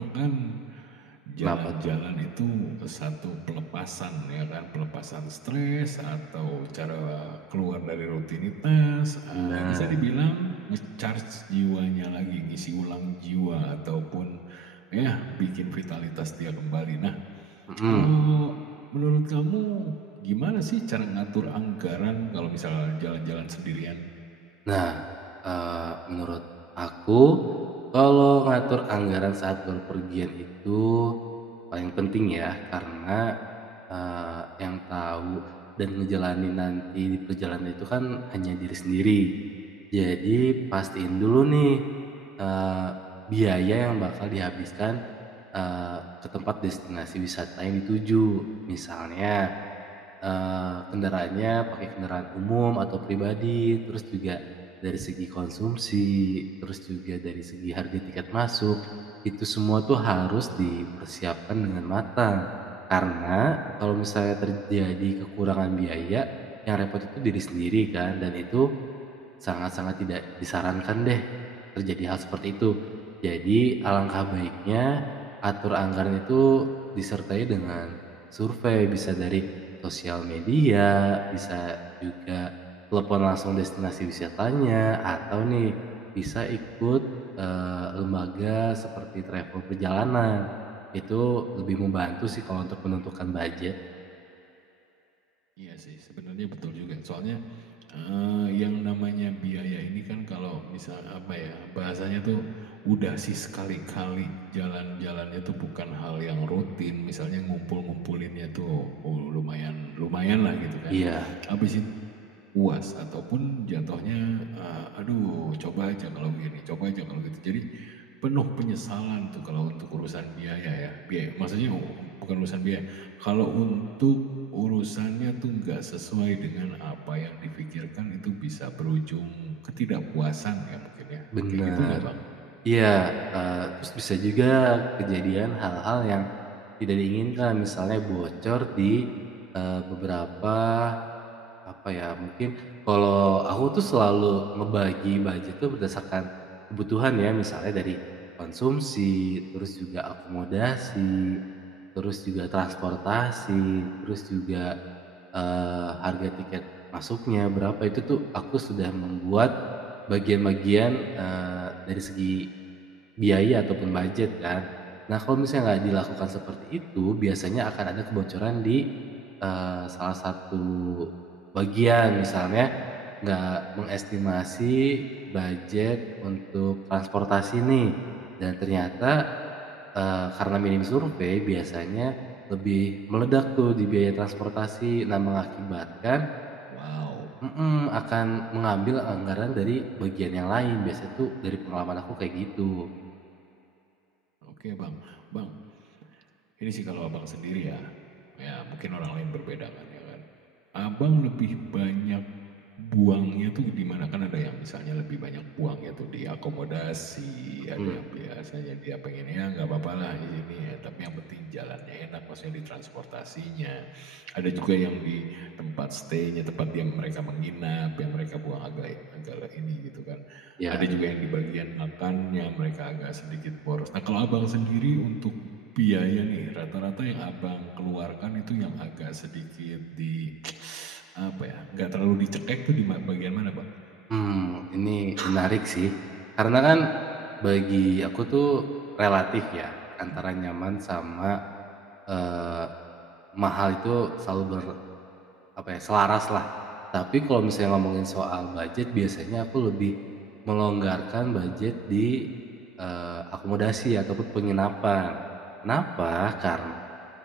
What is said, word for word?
Kan Kenapa tuh? jalan-jalan itu satu pelepasan ya kan, pelepasan stres atau cara keluar dari rutinitas, eee, bisa Nah. dibilang nge-charge jiwanya lagi, ngisi ulang jiwa ataupun ya bikin vitalitas dia kembali. Nah, Mhm. eee, menurut kamu gimana sih cara ngatur anggaran kalau misal jalan-jalan sendirian? Nah, eee, menurut aku, kalau ngatur anggaran saat berpergian itu paling penting ya, karena, eee, yang tahu dan ngejalanin nanti di perjalanan itu kan hanya diri sendiri. Jadi pastiin dulu nih, eee, biaya yang bakal dihabiskan, eee, ke tempat destinasi wisata yang dituju. Misalnya, Eee, kendaraannya pakai kendaraan umum atau pribadi, terus juga dari segi konsumsi, terus juga dari segi harga tiket masuk, itu semua tuh harus dipersiapkan dengan matang. Karena kalau misalnya terjadi kekurangan biaya, yang repot itu diri sendiri kan, dan itu sangat-sangat tidak disarankan deh terjadi hal seperti itu. Jadi alangkah baiknya atur anggaran itu disertai dengan survei, bisa dari sosial media, bisa juga telepon langsung destinasi wisatanya, atau nih bisa ikut, eee, lembaga seperti travel perjalanan. Itu lebih membantu sih kalau untuk menentukan budget. Iya sih, sebenarnya betul juga. Soalnya, eee, yang namanya biaya ini kan kalau misal apa ya, bahasanya tuh udah sih sekali-kali jalan-jalannya tuh bukan hal yang rutin, misalnya ngumpul-ngumpulinnya tuh, oh lumayan lumayan lah gitu kan. Iya, Habis itu puas ataupun jatuhnya, eee, aduh coba aja kalau gini, coba aja kalau gitu. Jadi penuh penyesalan tuh kalau untuk urusan biaya ya, biaya maksudnya bukan urusan biaya, kalau untuk urusannya tuh nggak sesuai dengan apa yang dipikirkan itu bisa berujung ketidakpuasan ya mungkin ya, kayak gitu nggak bener. Bang? Iya, eee, terus bisa juga kejadian hal-hal yang tidak diinginkan, misalnya bocor di, eee, beberapa, apa ya, mungkin kalau aku tuh selalu ngebagi budget tuh berdasarkan kebutuhan ya, misalnya dari konsumsi, terus juga akomodasi, terus juga transportasi, terus juga, eee, harga tiket masuknya berapa, itu tuh aku sudah membuat bagian-bagian, eee, dari segi biaya ataupun budget kan. Nah, kalau misalnya nggak dilakukan seperti itu, biasanya akan ada kebocoran di, eee, salah satu bagian. Misalnya nggak mengestimasi budget untuk transportasi nih, dan ternyata, eee, karena minim survei biasanya lebih meledak tuh di biaya transportasi. Nah, mengakibatkan Wow. mhm, akan mengambil anggaran dari bagian yang lain. Biasanya tuh dari pengalaman aku kayak gitu. Oke Bang. Bang, ini sih kalau Abang sendiri ya, ya mungkin orang lain berbeda kan ya kan. Abang lebih banyak buangnya tuh di mana? Kan ada yang misalnya lebih banyak buangnya tuh di akomodasi, ada Mhm. yang biasanya dia pengen ya nggak apa-apa lah di sini ya, tapi yang penting jalannya enak, maksudnya di transportasinya. Ada juga yang di tempat stay-nya, tempat dia mereka menginap, yang mereka buang agak agak ini gitu kan. Ada Ya. juga yang di bagian makannya mereka agak sedikit boros. Nah kalau Abang sendiri untuk biaya nih, rata-rata yang Abang keluarkan itu yang agak sedikit di apa ya, nggak terlalu dicekek tuh di ma bagian mana, Bang? Hmm, ini menarik sih, karena kan bagi aku tuh relatif ya, antara nyaman sama, eee, mahal itu selalu ber apa ya, selaras lah. Tapi kalau misalnya ngomongin soal budget, biasanya aku lebih melonggarkan budget di, eee, akomodasi ataupun penginapan. Kenapa? Karena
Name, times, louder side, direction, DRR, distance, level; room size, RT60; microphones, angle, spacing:
voice 1, 0.0-17.2 17.9-18.5 18.9-19.9 20.2-24.1 95.6-111.8 112.5-124.2 124.5-131.3 131.5-132.1 186.7-187.3 194.4-195.5 196.6-197.9 198.4-200.2 200.7-202.2 202.8-225.3 225.8-233.7 235.2-235.5 240.1-240.3, right 7 dB, 70° right, 5 dB, 0.7 m, -29 dB
voice 2, 9.3-9.9 17.7-18.1 24.7-25.0 25.4-26.4 26.8-27.4 27.9-31.1 31.7-33.4 33.9-35.4 35.8-39.3 39.9-41.8 42.4-42.9 43.3-45.0 45.5-46.0 46.3-49.5 50.2-54.4 54.8-58.8 59.2-62.5 62.9-66.3 66.7-68.7 69.4-71.2 71.8-72.8 73.2-75.0 75.4-76.7 76.9-78.0 78.3-79.5 79.8-82.5 82.9-85.8 86.1-87.0 87.4-90.5 90.9-93.7 110.9-111.3 131.3-132.0 132.6-136.3 136.8-139.1 139.5-141.0 141.8-146.3 146.7-148.0 148.4-151.4 152.0-154.8 155.3-156.6 156.9-159.5 160.1-162.5 163.2-164.6 165.1-168.9 169.4-171.1 171.5-172.7 173.2-178.0 178.4-179.3 179.9-182.2 182.5-186.2 187.4-192.9 207.8-208.0 220.6-220.8 234.1-235.9 236.4-236.9 237.4-238.6 239.0-241.4 242.1-242.7 243.3-244.7 245.7-246.5 246.9-249.9 250.5-252.3 252.8-255.2 255.6-256.7, right 5 dB, 25° right, 4 dB, 0.6 m, -26 dB
19.5 x 12.5 x 2.3 m, 3.0 s
supercardioid pair, 125°, 0 cm